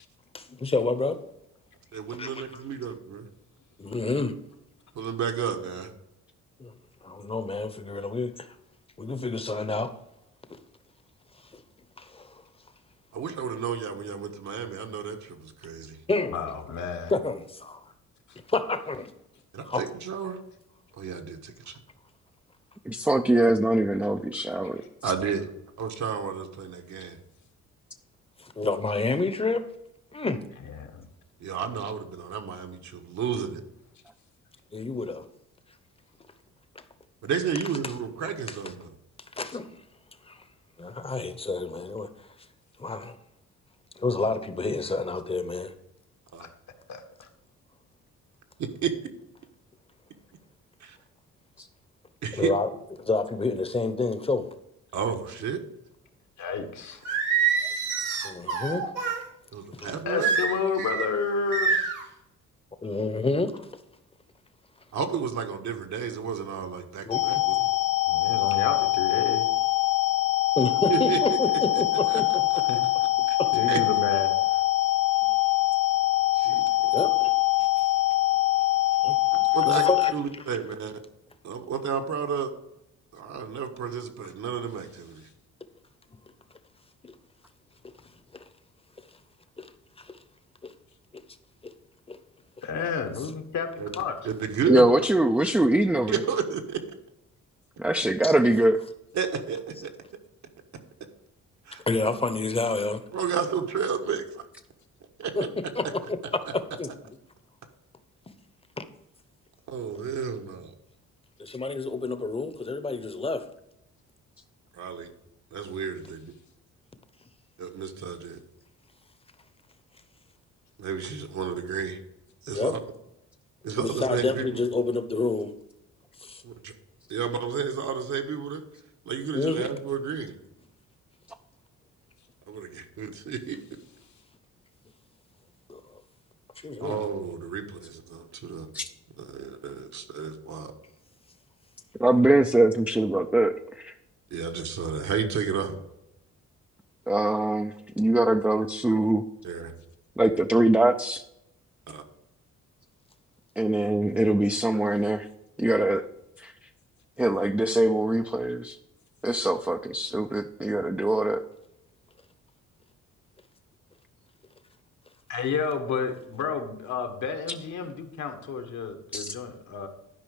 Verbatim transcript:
You said what, bro? Hey, when they let the meet up, bro? Mm-hmm. Pull it back up, man. I don't know, man. Figure it out. We, we can figure something out. I wish I would have known y'all when y'all went to Miami. I know that trip was crazy. Oh, man. Did I take a shower? Oh, yeah, I did take a shower. You funky ass don't even know if you showered. I did. I was showering while I was playing that game. The Miami trip? Mm. Yeah. Yeah, I know I would have been on that Miami trip losing it. Yeah, you would have. But they said you was in the room cracking something. I ain't excited, man. It was, wow. There was a lot of people hitting something out there, man. There's a lot, there's a lot of people hitting the same thing, too. Oh, shit. Yikes. Mm-hmm. Eskimo brothers. Mm-hmm. I hope it was like on different days. It wasn't all like back to back. It was only out for three days. He's a man. Yep. What the heck do we think, man? One thing I'm proud of, I've never participated in none of them activities. Damn, who's Captain Hot? Is it good? Yo, what you what you eating over here? That shit gotta be good. Yeah, I'm funny as hell, yo. Bro got some trail mix. Oh, hell no. Did somebody just open up a room? Because everybody just left. Probably. That's weird if they did. Yep, Miss Todd did. Maybe she's one of the green. It's yep. It's all the same definitely people. Just opened up the room. Yeah, but I'm saying it's all the same people there. Like you could have mm-hmm. just asked for a green. I would have given it to you. Oh, the replay is up to the. Uh, that's, that's wild. I've been saying some shit about that. Yeah, I just saw that. How you take it off? Um, you gotta go to yeah. like the three dots. And then it'll be somewhere in there. You gotta hit like disable replays. It's so fucking stupid. You gotta do all that. Hey yo, but bro, uh, BetMGM do count towards your, your joint. Uh,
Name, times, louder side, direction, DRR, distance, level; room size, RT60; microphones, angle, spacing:
voice 1, 0.3-1.2 2.2-2.6 3.8-4.3 6.6-6.7 7.0-8.5 9.0-9.9 11.5-11.6 12.0-12.4 16.1-16.4 17.1-17.8 18.5-19.1 19.6-19.8 28.4-29.7 30.1-30.4 34.7-35.2 39.4-39.8 40.3-40.4 40.8-42.1 42.8-43.2 44.0-45.7 52.3-52.7 53.0-54.5 58.2-58.9 59.7-60.2 62.8-63.7 67.0-67.4 70.6-72.4 72.7-72.8 73.4-73.5 76.5-77.3 79.0-79.2 79.6-80.4 87.0-87.1 88.3-88.4 89.6-89.7 90.0-90.1 90.6-90.7 91.1-91.2 92.1-92.2 98.2-98.3 101.9-103.0 105.4-106.9 108.8-108.9 111.4-113.5 122.5-122.7 123.8-125.5 126.2-126.4 129.3-129.6 135.7-135.8 136.6-137.0, left 3 dB, 20° left, 11 dB, 0.9 m, -29 dB
voice 2, 1.9-3.3 4.9-5.9 13.1-16.0 19.5-20.4 20.9-21.8 25.0-25.5 25.8-27.2 31.4-33.6 37.2-38.9 44.2-44.3 46.3-46.5 48.6-48.9 50.8-51.0 52.2-52.5 54.9-55.6 59.5-60.3 64.9-67.7 70.9-71.4 71.7-71.8 72.1-72.2 72.5-72.6 73.3-73.4 73.7-73.8 76.3-76.6 79.5-81.0 81.4-82.5 83.1-85.3 93.8-93.9 94.2-94.9 96.1-96.8 99.1-99.9 101.7-101.8 103.1-104.4 105.2-105.5 109.7-110.7 114.7-115.1 115.5-116.3 117.6-118.4 120.8-122.0 122.4-122.8 123.6-124.6 126.4-126.7 127.1-128.6 129.0-130.3 132.5-133.6 136.8-138.7 139.2-140.7 144.3-145.8 149.4-149.7 151.9-152.0, right 7 dB, 65° right, 4 dB, 1.5 m, -31 dB
voice 3, 16.3-17.1 24.5-24.7 30.6-31.1 46.4-46.5 46.9-47.3 56.4-57.0 60.0-62.1 68.1-69.5 72.7-72.8 73.5-74.6 92.6-94.2 165.3-169.9, left 5 dB, 70° left, 5 dB, 1.6 m, -31 dB
voice 4, 22.9-24.8 51.6-51.7 94.7-96.2 97.8-98.8 138.7-138.8 142.0-143.9 147.1-149.2 150.2-151.2 153.6-155.3 155.6-156.0 156.4-156.5 157.2-158.8 159.2-161.4 169.1-169.3, right 1 dB, 5° right, 5 dB, 0.4 m, -23 dB
Singing, 57.1-59.2 60.2-61.1 61.5-62.0, right 5 dB, 90° right, 1.8 m, -26 dB
sound 1, 67.1-80.1, left 19 dB, 50° left, 0.5 m, -23 dB
12.0 x 5.1 x 5.0 m, 0.83 s
cardioid pair, 90°, 30 cm